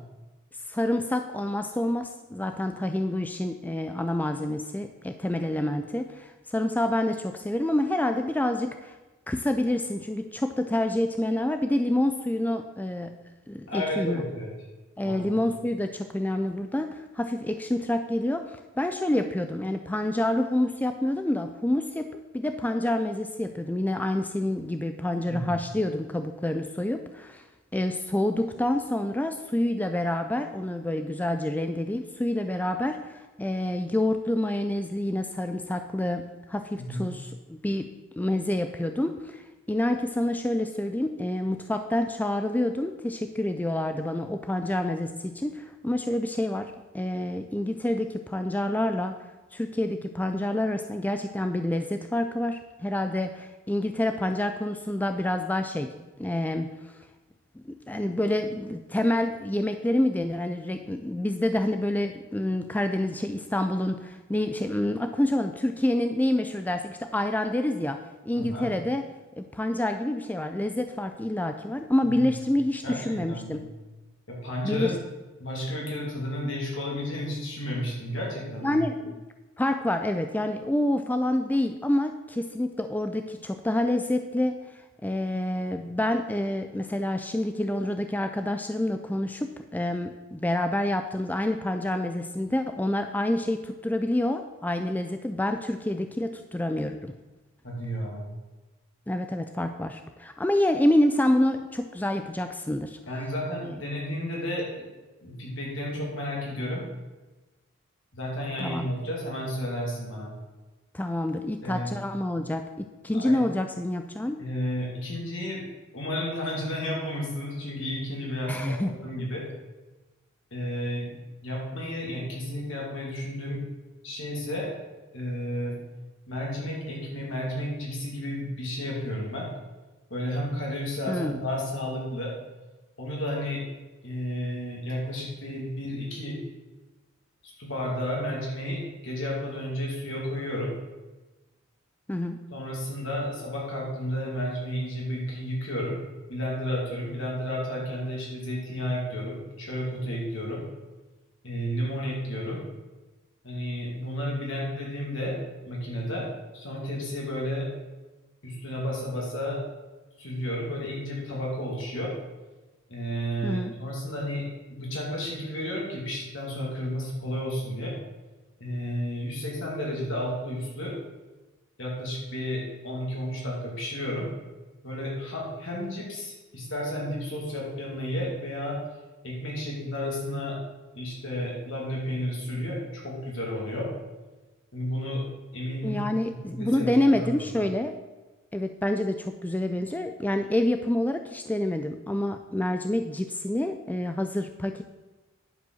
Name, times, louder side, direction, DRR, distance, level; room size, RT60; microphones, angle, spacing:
voice 1, 0.7-9.0 9.3-13.2 13.5-14.2 15.0-27.5 27.7-37.9 38.2-49.1 49.5-55.9 56.2-57.0 57.7-68.0 68.3-69.0 69.4-73.7 74.6-74.9 78.6-79.2 79.6-97.1 99.1-103.0 108.6-108.9 110.9-114.4 118.5-118.9 131.1-131.4 142.1-142.4 163.4-163.7 185.8-188.0 188.5-194.8, left 1 dB, 10° left, 7 dB, 0.4 m, -27 dB
voice 2, 13.7-14.5 15.0-15.3 25.3-25.6 36.8-37.1 68.3-68.7 72.0-72.3 72.8-73.7 74.3-75.0 75.4-78.8 97.6-98.3 103.0-104.9 105.2-106.8 108.1-110.3 111.6-112.0 113.1-113.4 114.4-115.6 115.9-119.4 120.5-121.1 121.4-123.6 124.0-124.7 125.1-125.7 126.3-129.5 130.1-132.3 133.0-133.6 134.0-136.4 137.4-140.7 142.5-146.0 146.3-150.6 151.4-152.6 153.4-155.4 155.6-156.3 156.5-157.7 158.4-159.6 160.2-162.1 162.9-164.4 164.7-167.9 168.6-170.9 171.8-174.3 174.8-178.8 179.2-180.6 180.9-183.9 184.7-185.2 185.5-186.0 186.6-187.5, equal, 65° left, -3 dB, 2.6 m, -32 dB
10.5 x 5.3 x 6.3 m, 1.2 s
head